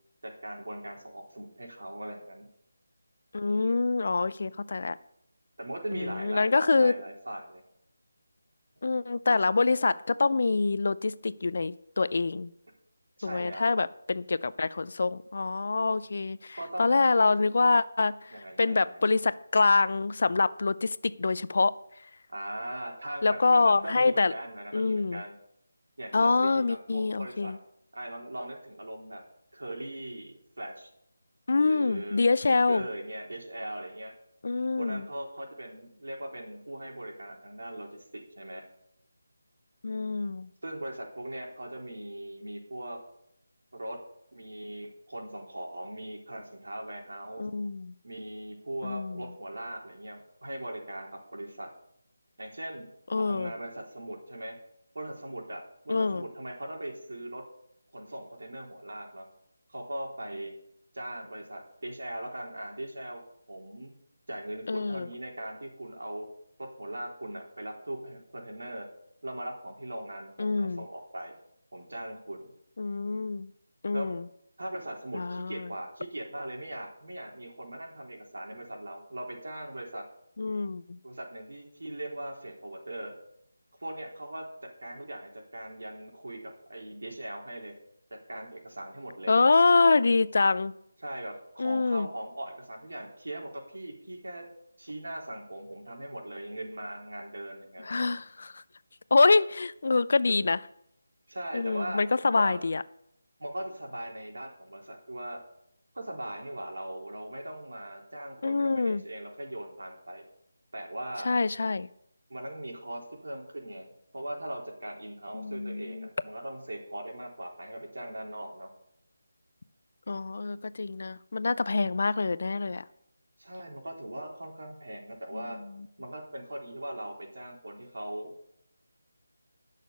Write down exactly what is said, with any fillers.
จัดการกระบวนการส่งออกสมุดให้เขาอะไรแบบนั้น อืมอ๋อโอเคเข้าใจแล้วแต่มันก็จะอืมมีหลายหลายงั้นก็คือหลายหลายฝ่ายเลยอืมแต่ละบริษัทก็ต้องมีโลจิสติกอยู่ในตัวเองถูกไหมใช่แล้วถ้าแบบเป็นเกี่ยวกับการขนส่งอ๋อโอเคก็ต้องตอนแรกเรานึกว่ายังไงเป็นแบบบริษัทกลางสำหรับโลจิสติกโดยเฉพาะอ่าถ้าแล้วก็แบบแบบนั้นก็ให้แต่มีเหมือนกันแบบนั้นอืมก็มีเหมือนกันอย่างอ๋อเชลซีมีแบบพวกโอเคบริษัทอ่าลองลองนึกถึงอารมณ์แบบเคอรี่แฟลชอืหรือ ม ดี เอช แอล Singer อย่างเงี้ย เอช แอล อชแอลอะไรเงี้ยอืพวกนั้นเขามเขาจะเป็นเรียกว่าเป็นผู้ให้บริการทางด้านโลจิสติกใช่ไหม อืมซึ่งบริษัทพวกเนี้ยเขาจะมีมีพวกรถมีคนส่งของมีคลังสินค้า อื warehouse มมีพวกอืมรถหัวลากอะไรเงี้ยให้บริการกับบริษัทอย่างเช่นเออเราทำงานบริษัทสมุดใช่ไหมบริษัทสมุดอะบเอริษัทสมุดทำอไมเขาต้องไปซื้อรถขนส่งคอนเทนเนอร์หัวลากเนาะเขาก็ไปจ้างบริษัท ดี เอช แอล แล้วกันอ่า ดี เอช แอล ผมจ่ายเงินเอคุณเท่านี้ในอการที่คุณเอารถหัวลากคุณอะไปรับตู้คอนเทนเนอร์ เรามารับของที่โรงงานผอืมมแล้วส่งออกไปผมจ้างคุณอืมอืแล้วมถ้าบริษัทสมุอ่ดขี้เกียจกว่าาขี้เกียจมากเลยไม่อยากไม่อยากมีคนมานั่งทำเอกสารในบริษัทเราเราไปจ้างบริษัทอืมบริษัทหนึ่งที่ที่เรียกว่าเฟรทฟอร์เวิร์เดอร์พวกเนี้ยเขาก็จัดการทุกอย่างจัดการยันคุยกับไอ้ ดี เอช แอล ให้เลยจัดการเอกสารให้หมดเลเออยดีจังใช่แบบขอืมองเข้าของออกเอกสารทุกอย่างเคลียร์หมดกับพี่พี่แค่ชี้หน้าสั่งผมผมทำให้หมดเลยเงินมางานเดินอย่างเงี้ย โอ้ยเออก็ดีนะใช่อืมแต่ว่ามันก็สแต่ว่าบายดีอ่ะมันก็จะสบายในด้านของบริษัทที่ว่าก็สบายนี่หว่าเราเราไม่ต้องมาจ้างคอืนมา ม manage เองเราแค่โยนตังไปแต่ว่าใช่ใช่มันต้องมีคอสที่เพิ่มขึ้นไงเพราะว่าถ้าเราจัดการ in อื house ด้วยตัวเองอ่ะมันก็มต้องเซฟคอสได้มากกว่าการไปจ้างด้านนอกเนาะอ๋อเออก็จริงนะมันน่าจะแพงมากเลยแน่เลยอ่ะใช่มันก็ถือว่าค่อนข้างแพงนะแต่อืว่ามันมก็เป็นข้อดีที่ว่าเราไปจ้างคนที่เขา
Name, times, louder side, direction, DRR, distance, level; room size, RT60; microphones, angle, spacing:
voice 1, 0.2-2.5 5.6-7.6 13.2-13.7 16.5-17.0 18.3-19.0 22.3-25.3 26.0-27.5 27.9-29.2 29.5-30.9 31.6-34.1 34.8-38.6 40.6-43.0 43.7-44.0 44.3-47.5 48.0-51.7 52.4-52.9 53.2-54.6 54.9-57.5 57.9-59.2 59.7-60.5 60.9-63.2 63.5-63.9 64.3-66.3 66.6-68.9 69.2-71.4 71.7-72.5 73.9-74.1 74.6-80.1 81.0-83.1 83.8-87.7 88.1-89.3 91.0-94.5 94.8-97.9 101.3-102.0 102.3-102.6 103.4-105.4 105.9-110.2 110.7-111.3 112.3-113.9 114.1-118.7 123.4-125.6 126.0-128.3, right 1 dB, 75° right, -1 dB, 4.0 m, -40 dB
voice 2, 3.3-5.0 5.9-6.9 8.8-12.5 13.2-21.7 23.2-24.3 24.7-25.2 26.1-27.6 31.5-32.9 34.4-35.1 39.8-40.5 47.4-47.9 48.8-49.3 53.1-53.5 55.9-56.3 64.7-65.1 70.4-70.8 72.8-73.5 73.8-74.2 75.1-75.7 80.4-81.0 89.3-90.7 91.6-92.1 97.9-98.6 99.1-100.6 101.5-102.8 108.4-109.0 111.2-111.9 115.3-116.1 120.1-122.8 125.3-125.5, left 3 dB, 55° left, 16 dB, 0.5 m, -26 dB
19.0 x 6.7 x 5.3 m, 0.75 s
figure-of-eight pair, 165°, 0 cm